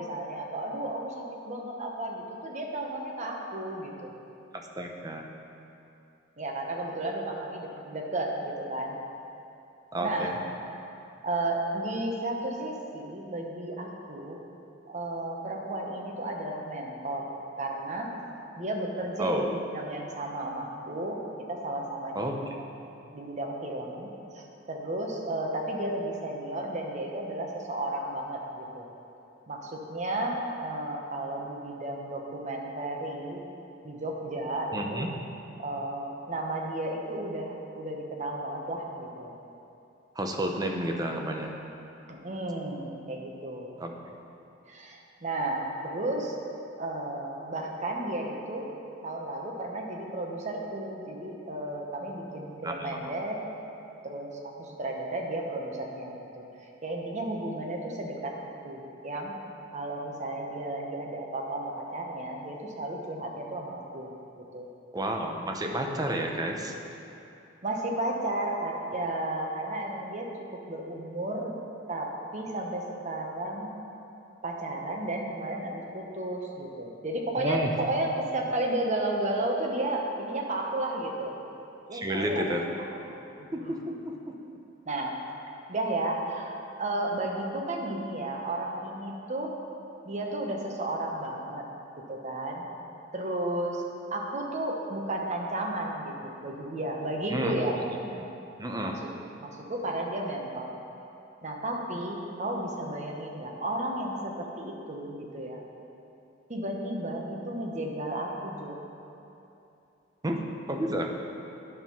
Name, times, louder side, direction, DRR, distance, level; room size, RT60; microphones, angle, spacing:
voice 1, 0.0-4.1 6.4-9.0 10.0-10.3 11.2-14.4 14.9-17.3 17.6-18.1 18.6-21.2 21.5-22.5 23.1-28.9 29.5-33.4 33.8-35.1 35.6-39.3 42.1-43.7 44.7-46.3 46.8-48.7 49.0-53.4 54.0-56.4 56.8-59.4 59.7-64.1 64.5-64.7 67.6-71.5 71.9-73.7 74.4-81.3 81.9-82.4 82.8-83.8 84.9-85.1 85.7-89.6 90.0-91.6 92.1-92.6 93.1-93.8 94.1-97.8 98.8-99.1 99.4-100.7 101.4-105.6 106.5-108.8, right 1 dB, 40° right, 0 dB, 0.9 m, -33 dB
voice 2, 4.5-5.3 9.9-10.3 19.2-19.5 22.1-22.4 34.7-35.1 40.2-41.5 43.8-43.9 52.6-53.1 64.9-66.7 77.4-77.7 81.9-82.6 83.5-84.2 97.3-97.8 98.6-99.0 110.2-110.4 110.7-111.1, right 1 dB, 20° right, 2 dB, 0.6 m, -31 dB
9.6 x 3.6 x 6.1 m, 2.8 s
head